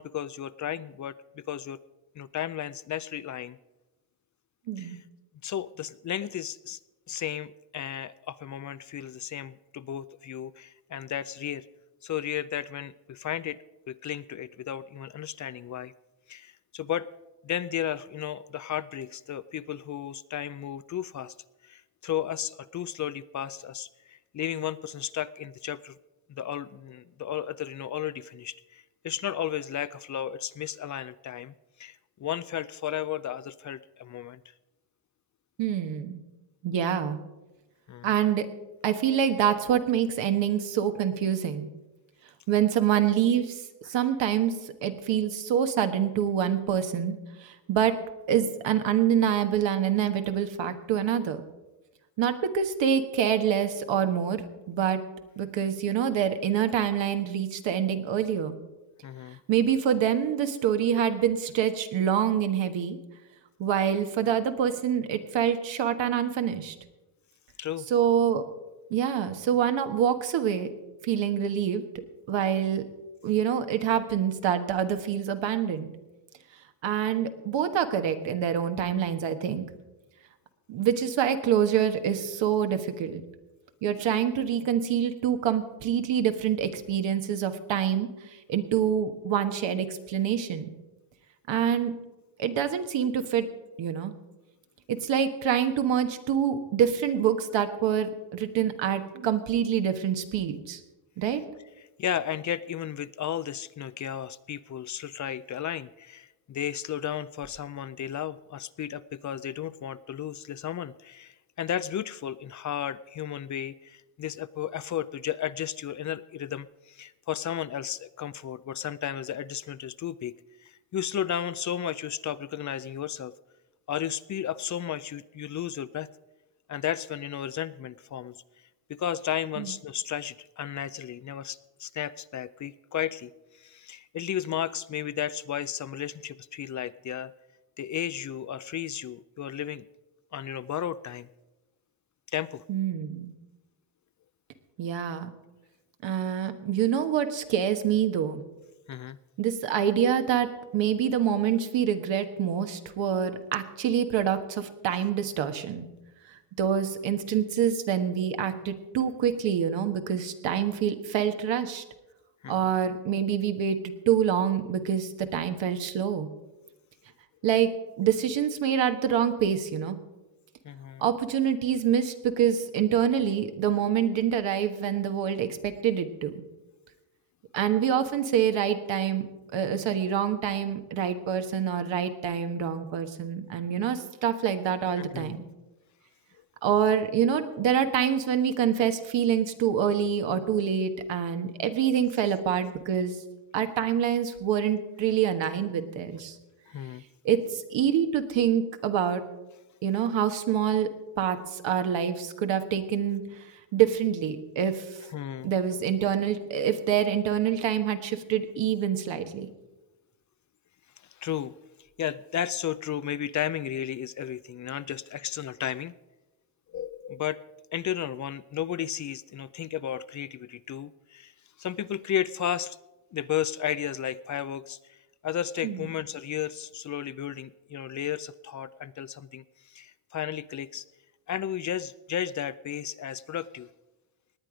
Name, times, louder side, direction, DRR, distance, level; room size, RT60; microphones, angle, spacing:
voice 1, 0.0-1.8 2.2-3.6 4.8-5.0 5.4-6.8 7.1-11.6 12.0-13.6 13.9-15.9 16.3-17.2 17.4-21.3 21.6-25.9 26.3-31.5 31.8-34.4 37.9-38.1 43.9-44.0 59.0-59.4 67.6-67.9 101.8-120.3 120.6-123.3 123.9-126.1 126.7-128.4 128.9-133.3 133.6-137.3 137.8-139.8 140.3-141.3 142.3-142.6 148.9-149.2 162.4-162.7 170.6-171.0 185.0-185.3 196.7-197.0 205.1-205.5 211.1-211.5 212.0-215.9 216.7-217.4 217.7-221.3 221.6-222.8 223.1-225.0 225.2-230.8 231.3-233.7, left 10 dB, 40° left, 16 dB, 0.5 m, -33 dB
voice 2, 35.6-36.2 36.6-37.2 38.0-38.5 38.8-41.7 42.5-43.6 43.9-47.1 47.4-48.0 48.3-51.4 52.2-54.4 54.7-55.0 55.4-58.6 59.5-63.0 63.6-66.7 67.9-68.4 68.9-70.7 71.0-71.8 72.3-72.8 73.2-75.9 76.8-79.6 80.7-83.2 83.8-90.7 91.5-91.9 92.4-93.5 93.8-94.1 94.9-100.8 101.2-101.4 129.6-129.7 142.7-143.3 144.8-145.3 146.0-148.4 149.4-155.9 156.3-161.8 162.5-166.3 167.4-170.0 171.0-176.4 177.5-179.3 179.5-185.4 186.6-193.2 193.5-196.3 197.2-199.2 199.8-200.9 201.2-203.2 203.7-204.9 205.4-209.5 225.6-225.9, right 9 dB, 70° right, 8 dB, 1.4 m, -26 dB
18.5 x 9.4 x 5.0 m, 1.1 s
cardioid pair, 85°, 46 cm